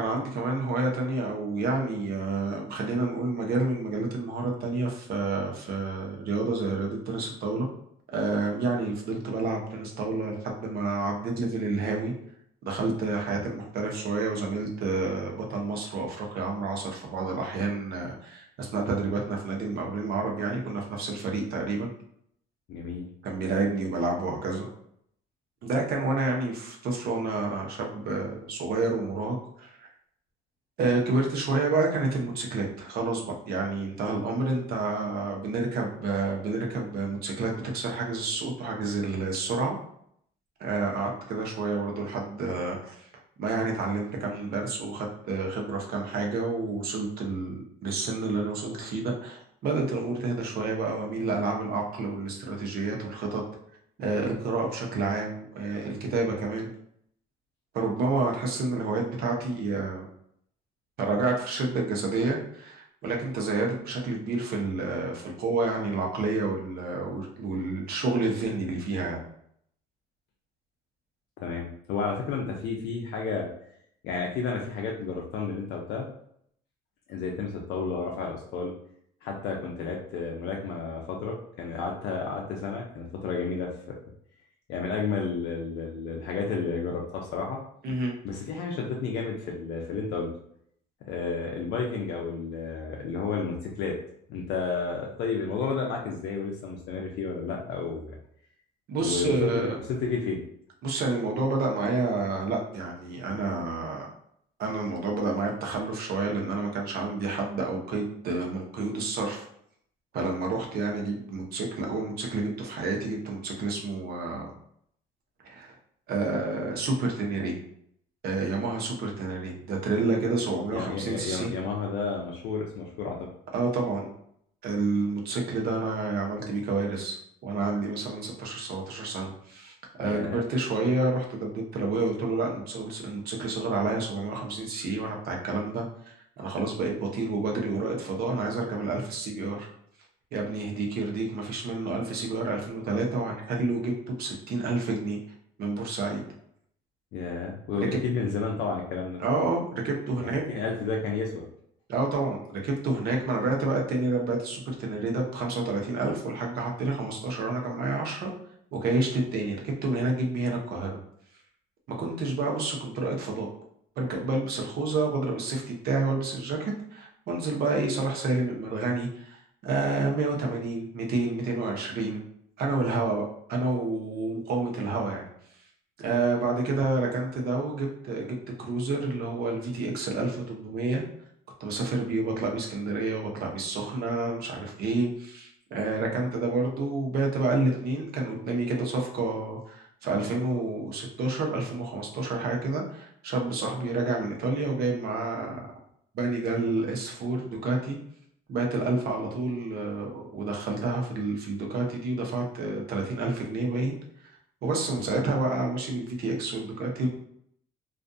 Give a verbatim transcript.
عندي كمان هواية تانية أو يعني آه، خلّينا نقول مجال من مجالات المهارة التانية في في رياضة زي رياضة تنس الطاولة. آآ يعني فضلت بالعب تنس طاولة لحد ما عدّيت level الهاوي، دخلت حياة المحترف شوية وزاملت آه، بطل مصر وأفريقيا عمرو عصر في بعض الأحيان آه، أثناء تدريباتنا في نادي المقاولين العرب يعني، كنا في نفس الفريق تقريبًا، جميل. كان بيلاعبني وبالعبه وهكذا. ده كان وأنا يعني في طفل وأنا شاب آه، صغير ومراهق. آه، كبرت شوية بقى كانت الموتوسيكلات خلاص بقى يعني انتهى الأمر. انت بنركب آه، بنركب موتوسيكلات بتكسر حاجز الصوت وحاجز السرعة. آه، قعدت كده شوية برضو لحد آه، ما يعني اتعلمت كام درس وخدت آه، خبرة في كام حاجة ووصلت ال- للسن اللي أنا وصلت فيه ده. بدأت الأمور تهدى شوية بقى وأميل لألعاب العقل والاستراتيجيات والخطط. آه، القراءة بشكل عام آه، الكتابة كمان. فربما تحس إن الهوايات بتاعتي آه، تراجعت في الشدة الجسدية، ولكن تزايدت بشكل كبير في ال- في القوة يعني العقلية وال- والشغل الذهني اللي فيها يعني. تمام. هو على فكرة انت في في حاجة، يعني اكيد انا في حاجات جربتها من اللي انت قلتها، زي تنس الطاولة، رفع الأثقال. حتى كنت لعبت ملاكمة فترة، كان قعدت قعدت سنة، كانت فترة جميلة، في يعني من أجمل ال- ال- ال- الحاجات اللي جربتها بصراحة. مهم. بس في حاجة شدتني جامد في ال- في اللي أنت قلته، آه، البايكنج أو ال- اللي هو الموتوسيكلات. أنت طيب الموضوع بدأ معاك إزاي، ولسه مستمر فيه ولا لأ، أو بص ووصلت ل- وصلت فيه لفين؟ بص يعني الموضوع بدأ معايا، لا يعني انا انا الموضوع بدأ معايا بتخلف شوية لان انا ما كانش عندي حد او قيد من قيود الصرف. فلما رحت يعني اجيب موتوسيكل، اول موتوسيكل جبته في حياتي جبت موتوسيكل اسمه آه، آه، سوبر تينيري. آه، ياماها سوبر تينيري ده تريلا كده يا- يا- سبعمية وخمسين سي يا- سي. ياماها ده مشهور، اسم مشهور أعتقد. اه طبعا. الموتوسيكل ده انا عملت بيه كوارث وانا عندي مثلا ستاشر سبعتاشر سنه. آه يا كبرت شويه رحت دبدبت لابويا قلت له لا، الموتوسيكل الموتوسيكل صغر عليا سبعمية وخمسين سي سي وانا بتاع الكلام ده. انا خلاص بقيت بطير وبجري ورائد فضاء، انا عايز اركب ال ألف السي بي ار. يا ابني يهديك يرضيك مفيش منه ألف سي بي ار ألفين وثلاثة وهنخلي وجبته ب ستين ألف جنيه من بورسعيد. يا ركب واكيد من زمان طبعا الكلام ده. اه اه ركبته يعني هناك. ستين ألف ده كان يسوى. اه طبعا ركبته هناك. ما انا بعت بقى التاني ده، بعت السوبر تنري ده ب خمسة وتلاتين ألف والحاج حط لي خمستاشر وانا كان معايا عشرة وكيشت التاني ركبته من هنا تجيب بيه هنا القاهرة. ما كنتش بقى، بص كنت رائد فضاء. بركب بلبس الخوذة بضرب السيفتي بتاعي والبس الجاكيت وانزل بقى ايه صلاح سالم المرغني. آه مية وتمانين ميتين ميتين وعشرين. انا والهوا بقى انا ومقاومة الهوا يعني. آه بعد كده ركنت ده وجبت جبت كروزر اللي هو الفي تي اكس ال ألف وتمنمية. كنت بسافر بيه وبطلع بيه اسكندرية وبطلع بيه السخنة مش عارف ايه. آه ركنت ده برضو وبعت بقى الاتنين. كان قدامي كده صفقة في ألفين وستاشر ألفين وخمستاشر حاجة كده. شاب صاحبي راجع من إيطاليا وجايب معاه بانيجال اس أربعة دوكاتي. بعت الألف على طول آه، ودخلتها في ال- في الدوكاتي دي ودفعت آه، تلاتين ألف جنيه باين. وبس من ساعتها بقى ماشي بالفي تي اكس والدوكاتي.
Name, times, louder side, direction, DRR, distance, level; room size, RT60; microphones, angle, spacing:
voice 1, 0.0-7.7 8.1-12.1 12.7-21.9 23.2-24.7 25.6-29.9 30.8-39.7 40.6-43.1 43.4-53.4 54.0-56.7 57.7-60.1 61.0-69.2 87.8-88.1 98.9-99.8 100.8-104.1 104.6-109.4 110.1-114.5 115.4-115.7 116.1-117.6 118.2-121.5 123.5-124.1 124.6-139.7 140.3-145.2 145.6-146.2 147.8-147.9 149.2-150.4 151.9-158.3 158.7-161.0 162.0-163.5 164.0-172.2 172.6-175.3 176.0-181.0 181.6-195.6 196.1-198.0 198.5-204.0 204.2-204.3 204.6-207.1, right 3 dB, 65° right, 0 dB, 0.7 m, -29 dB
voice 2, 22.7-23.1 71.4-73.5 74.0-76.1 77.1-78.7 79.2-84.0 84.7-87.6 88.2-90.3 91.1-94.0 94.3-98.2 99.0-100.4 120.7-123.3 130.1-130.4 147.1-149.2 150.2-151.4 205.0-205.2, left 5 dB, 80° left, 0 dB, 0.5 m, -31 dB
2.5 x 2.2 x 2.5 m, 0.67 s
cardioid pair, 110°, 17 cm